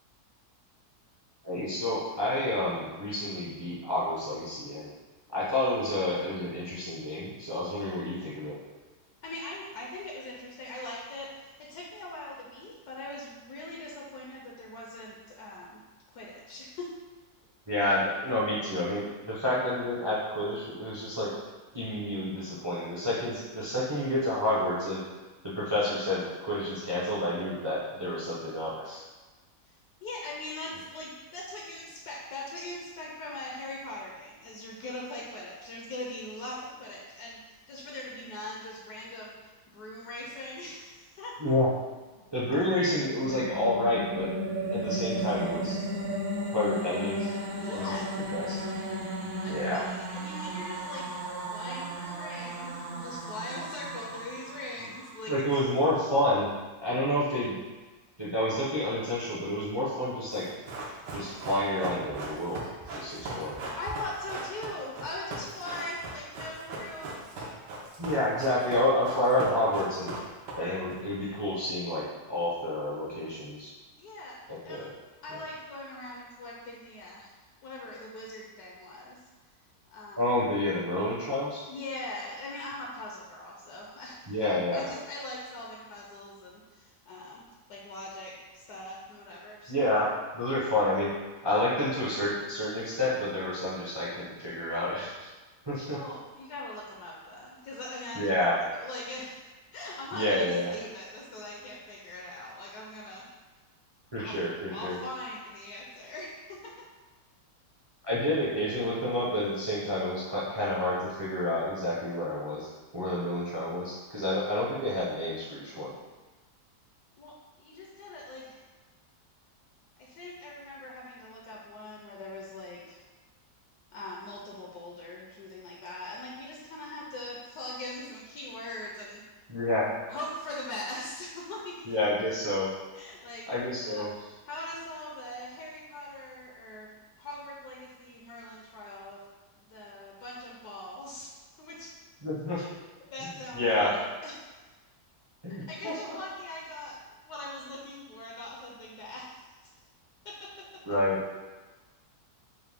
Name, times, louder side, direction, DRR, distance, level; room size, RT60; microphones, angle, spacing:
voice 1, 1.4-4.9 5.3-8.6 17.7-21.3 21.7-25.0 25.4-29.0 41.4-41.7 42.3-44.3 44.7-45.8 46.5-47.3 47.7-48.0 48.3-48.6 49.5-49.9 55.3-56.5 56.8-57.6 58.2-60.5 61.1-62.6 62.9-63.6 68.0-70.1 70.6-73.7 74.5-74.9 80.2-81.6 84.3-84.9 89.7-91.1 91.4-95.1 95.7-96.0 98.1-98.6 100.1-100.7 104.1-104.9 108.0-112.7 112.9-115.9 129.5-129.9 131.8-132.7 133.5-134.1 142.2-142.6 143.2-143.3 143.5-143.9 145.4-145.9 150.9-151.2, left 1 dB, 40° right, -8 dB, 0.3 m, -29 dB
voice 2, 9.2-15.8 16.1-16.9 30.0-41.4 47.6-48.2 49.4-51.1 51.5-55.7 62.8-67.4 68.6-68.7 74.0-74.9 75.2-77.3 77.6-79.2 79.9-80.3 81.7-87.4 87.7-89.9 95.9-103.3 104.2-104.4 104.7-106.7 117.2-118.6 120.0-123.0 123.9-129.2 130.1-131.9 132.9-133.5 133.9-134.1 134.4-136.9 137.2-139.2 139.5-141.3 141.6-141.9 142.5-142.7 143.1-144.5 145.5-147.0 147.2-149.6 150.2-150.3, left 2 dB, 70° left, -2 dB, 1.1 m, -41 dB
Ghostly scary noise, 42.3-55.7, right 1 dB, 60° right, 0.8 m, -35 dB
Run, 60.3-70.9 71.2-71.3, right 2 dB, 85° right, 1.4 m, -39 dB
5.5 x 2.2 x 3.4 m, 1.2 s
omnidirectional pair, 1.8 m